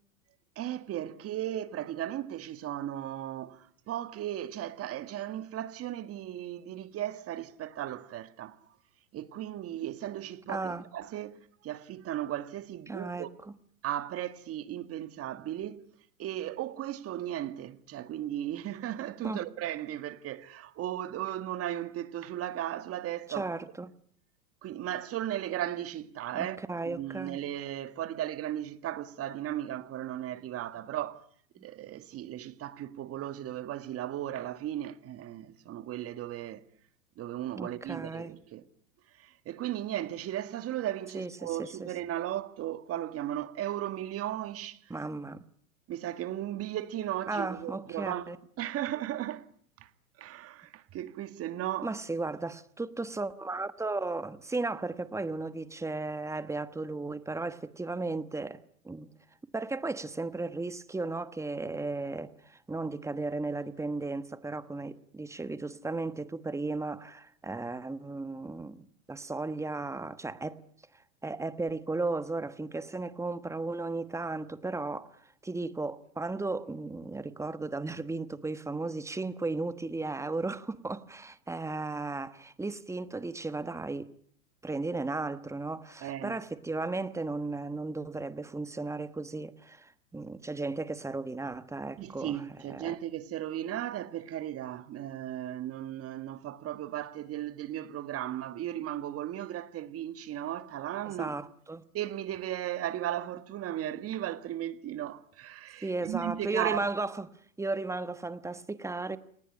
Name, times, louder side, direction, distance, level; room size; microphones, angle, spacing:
voice 1, 0.6-8.6 9.1-13.3 13.8-15.9 16.2-23.5 24.6-26.6 26.8-31.2 31.6-36.6 37.2-38.6 39.2-44.9 45.9-48.3 48.6-49.5 49.8-49.9 50.2-51.9 86.0-86.4 92.0-101.3 101.9-106.9, right 12 dB, 35° right, 1.9 m, -36 dB
voice 2, 10.5-10.9 12.9-13.5 19.2-19.4 23.3-23.9 26.3-27.4 37.6-38.4 41.1-41.9 44.9-45.4 47.3-48.4 51.8-59.1 59.5-70.6 71.2-75.1 75.4-84.1 84.6-92.4 92.7-92.9 101.2-101.8 105.8-109.2, right 3 dB, 5° right, 1.2 m, -35 dB
29.0 x 19.5 x 8.7 m
hypercardioid pair, 110°, 42 cm